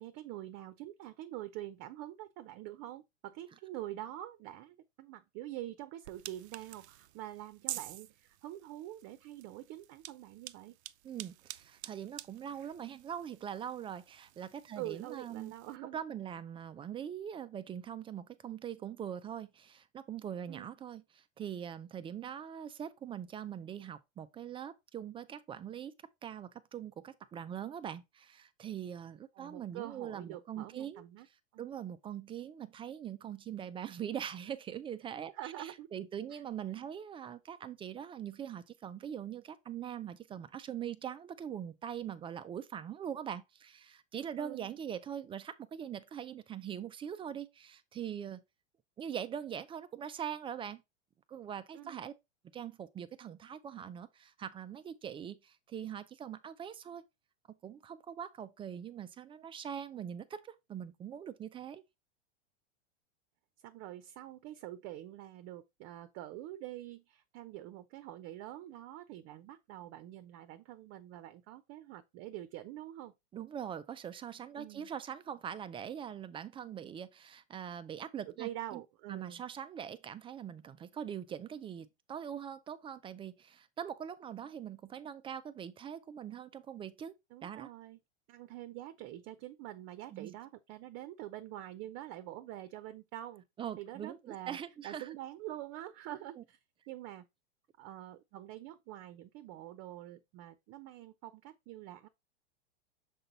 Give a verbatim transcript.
nghe cái người nào chính là cái người truyền cảm hứng đó cho bạn được hông? Và cái cái người đó đã ăn mặc kiểu gì, trong cái sự kiện nào mà làm cho bạn hứng thú để thay đổi chính bản thân bạn như vậy? Ừm, thời điểm đó cũng lâu lắm rồi ha, lâu thiệt là lâu rồi, là cái thời Ừ, điểm, lâu thiệt là ờm, lâu. lúc đó mình làm, ờ, quản lý, ơ, về truyền thông cho một cái công ty cũng vừa thôi, nó cũng vừa và Ừm. nhỏ thôi. Thì, ờ, thời điểm đó sếp của mình cho mình đi học một cái lớp chung với các quản lý cấp cao và cấp trung của các tập đoàn lớn á bạn. Thì, ờ, lúc Là đó một mình cơ giống như là hội một được con mở mang kiến tầm mắt, ờ. đúng rồi, một con kiến mà thấy những con chim đại bàng vĩ đại á, kiểu như thế á. Thì tự nhiên mà mình thấy, a, các anh chị đó là nhiều khi họ chỉ cần ví dụ như các anh nam họ chỉ cần mặc áo sơ mi trắng với cái quần tây mà, gọi là, ủi phẳng luôn á bạn. Chỉ là đơn Ừ. giản như vậy thôi, rồi thắt một cái dây nịt, có thể dây nịt hàng hiệu một xíu thôi đi, thì, ờ, như vậy đơn giản thôi nó cũng đã sang rồi á bạn. C và cái có Ừm. thể trang phục vừa cái thần thái của họ nữa, hoặc là mấy cái chị thì họ chỉ cần mặc áo vest thôi, ờ, cũng không có quá cầu kỳ nhưng mà sao nó nó sang và nhìn nó thích á, và mình cũng muốn được như thế. Xong rồi sau cái sự kiện là được, ờ, cử đi tham dự một cái hội nghị lớn đó thì bạn bắt đầu bạn nhìn lại bản thân mình và bạn có kế hoạch để điều chỉnh, đúng hông? Đúng rồi, có sự so sánh đối chiếu, Ừm. so sánh không phải là để, a, l bản thân bị, ờ, bị áp lực Tự nha, ti nhưng đâu, mà mà ừm. so sánh để cảm thấy là mình cần phải có điều chỉnh cái gì tối ưu hơn, tốt hơn. Tại vì tới một cái lúc nào đó thì mình cũng phải nâng cao cái vị thế của mình hơn trong công việc chứ. Đúng Đó, đó. rồi, tăng thêm giá trị cho chính mình, mà giá trị đó thực ra nó đến từ bên ngoài nhưng nó lại vỗ về cho bên trong, Ừ, thì nó đúng, rất chính là xác. là xứng đáng luôn á. Ừm. Nhưng mà, ờ, gần đây nhất ngoài những cái bộ đồ l mà nó mang phong cách như là áo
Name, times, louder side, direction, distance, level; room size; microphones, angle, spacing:
voice 1, 0.0-10.8 14.8-16.0 20.5-20.7 29.4-31.3 31.5-31.7 35.3-35.9 36.3-36.4 44.4-44.7 51.7-52.1 63.6-73.1 74.6-74.9 78.4-79.4 87.3-88.0 88.3-93.4 93.8-94.6 94.8-96.6 96.9-97.3 97.8-102.1, right 14 dB, 40° right, 0.7 m, -45 dB
sound 1, 6.0-15.8, right 14 dB, 80° right, 0.5 m, -49 dB
voice 2, 11.0-15.5 15.9-25.9 26.2-31.0 31.6-48.4 49.0-50.8 51.3-52.1 52.5-57.0 57.6-61.8 73.3-78.8 79.1-87.1 87.4-87.7 90.1-90.3 93.6-95.1 96.4-96.5, right 9 dB, 15° right, 0.4 m, -42 dB
6.9 x 4.0 x 3.9 m
hypercardioid pair, 115°, 33 cm